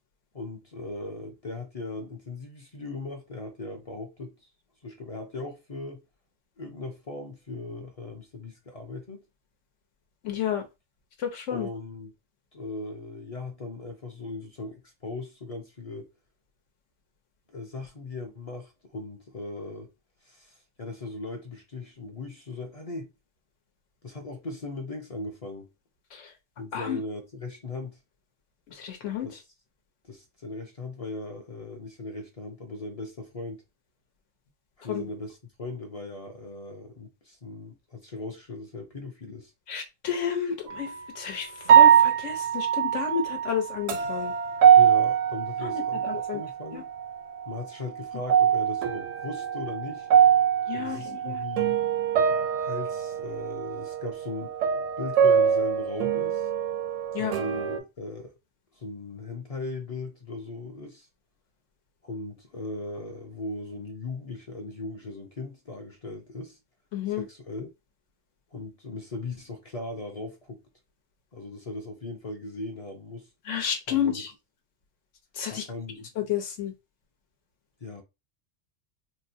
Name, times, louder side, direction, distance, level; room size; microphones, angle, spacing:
voice 1, 0.3-4.4 4.8-6.0 6.6-9.2 11.5-12.1 12.5-16.1 17.5-19.9 20.2-23.1 24.0-25.7 26.6-28.0 29.2-29.4 30.0-33.6 34.8-39.5 44.8-46.0 46.3-46.9 47.5-50.1 50.7-51.8 52.6-54.5 55.0-56.5 57.2-58.3 58.7-61.1 62.0-66.6 67.2-67.7 68.5-70.6 71.3-73.3 73.9-74.2 75.5-76.1 77.8-78.0, left 2 dB, 45° left, 0.5 m, -38 dB
voice 2, 10.2-10.6 11.2-11.7 26.1-26.3 26.7-27.0 28.7-29.3 34.9-35.1 39.7-44.3 45.6-46.4 46.7-46.8 50.7-51.4 57.1-57.3 66.9-67.2 73.5-74.3 75.4-75.6 76.2-76.7, left 8 dB, 85° left, 1.2 m, -31 dB
sound 1, 40.7-41.1 41.7-46.5 46.8-47.7 48.1-57.8, right 8 dB, 90° right, 1.0 m, -23 dB
4.2 x 2.1 x 2.7 m
omnidirectional pair, 1.2 m